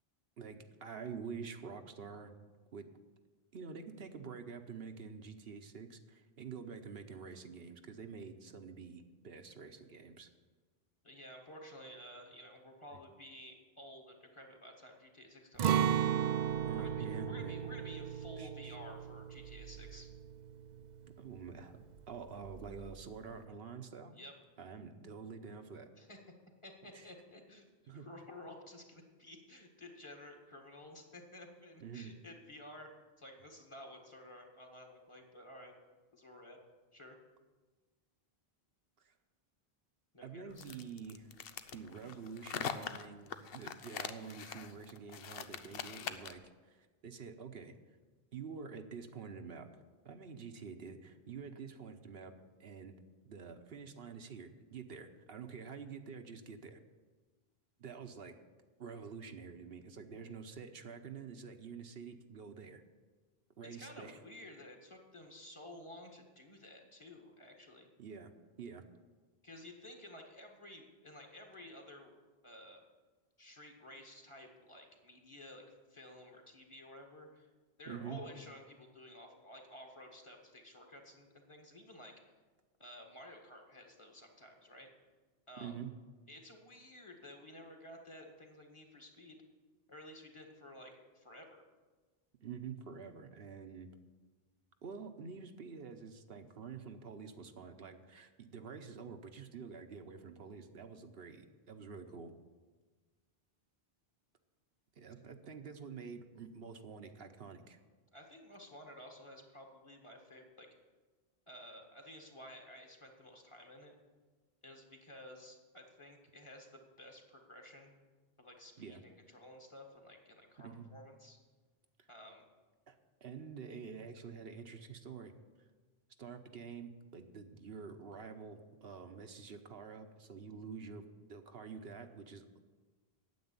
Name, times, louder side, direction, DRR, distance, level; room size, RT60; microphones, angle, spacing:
voice 1, 0.4-2.3 2.7-2.9 3.5-10.3 16.6-17.6 18.4-18.7 19.9-20.0 21.2-21.8 22.1-24.2 24.6-25.9 26.9-27.0 27.9-28.1 31.8-32.1 39.0-39.1 40.2-41.3 41.7-47.7 48.3-49.7 50.0-52.3 52.6-52.9 53.2-56.8 57.8-58.4 58.8-62.8 63.6-64.2 68.0-68.3 68.6-68.8 77.9-78.2 85.6-85.9 92.4-93.9 94.8-102.3 105.0-107.8 118.8-119.0 120.6-120.9 122.0-122.1 122.9-123.0 123.2-125.3 126.2-131.0 131.3-132.6, right 6 dB, 70° right, 6 dB, 1.1 m, -47 dB
voice 2, 11.0-15.9 16.7-20.1 24.2-24.4 26.0-26.2 26.6-35.8 36.1-36.6 36.9-37.2 40.1-40.8 63.6-67.9 69.4-72.2 72.4-72.8 73.4-75.6 75.9-77.5 77.8-82.1 82.8-84.9 85.5-85.7 86.3-89.4 89.9-91.6 108.1-110.7 111.5-113.9 114.6-117.9 118.4-121.4 122.1-122.4, left 1 dB, 30° left, 2 dB, 1.7 m, -53 dB
Acoustic guitar, 15.6-21.5 21.8-22.0 22.4-22.9, right 9 dB, 55° right, 0.6 m, -35 dB
sound 1, 40.6-46.5, left 7 dB, 70° left, 0.9 m, -43 dB
9.5 x 8.0 x 9.5 m, 1.3 s
omnidirectional pair, 1.0 m